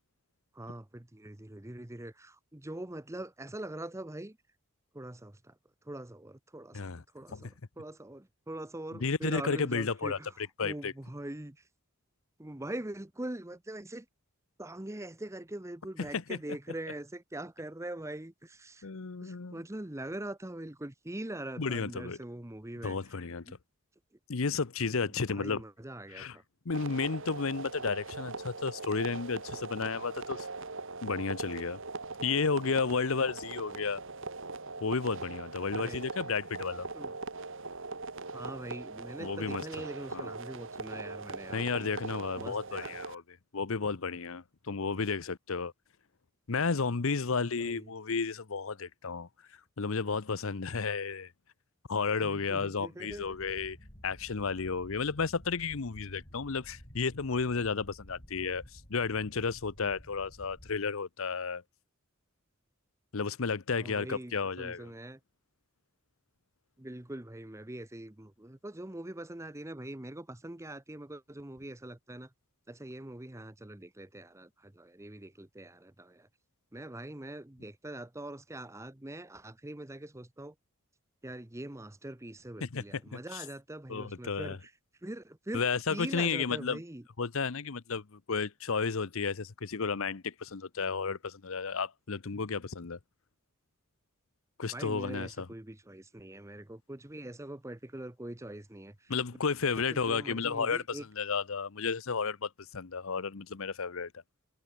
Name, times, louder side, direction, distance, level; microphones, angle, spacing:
voice 1, 0.5-4.4 4.9-5.6 5.8-6.9 7.1-10.4 10.6-11.7 12.4-14.1 14.6-18.9 19.2-23.6 25.3-26.4 35.7-36.0 36.9-37.1 38.3-41.9 42.4-42.9 44.9-45.0 47.6-47.9 52.2-53.2 63.8-65.2 66.8-72.3 72.7-76.3 76.7-80.5 81.2-84.7 85.0-87.0 94.6-99.1 99.6-101.0, right 1 dB, 15° right, 0.9 m, -43 dB
voice 2, 9.0-10.2 10.6-10.9 16.1-16.4 18.8-19.6 21.6-22.2 22.8-23.5 24.3-25.6 26.1-26.4 26.7-30.5 31.0-31.8 32.2-34.0 34.8-36.9 39.2-39.7 40.1-40.3 41.5-45.7 46.5-49.3 49.8-51.3 51.9-53.8 54.0-61.6 63.1-64.9 82.6-82.8 83.1-83.4 83.9-84.6 85.5-86.8 87.2-93.0 94.6-95.5 99.1-104.1, left 5 dB, 65° left, 0.8 m, -32 dB
sound 1, 26.7-43.1, right 3 dB, 60° right, 2.6 m, -41 dB
sound 2, 53.1-60.8, equal, 35° left, 7.0 m, -53 dB
head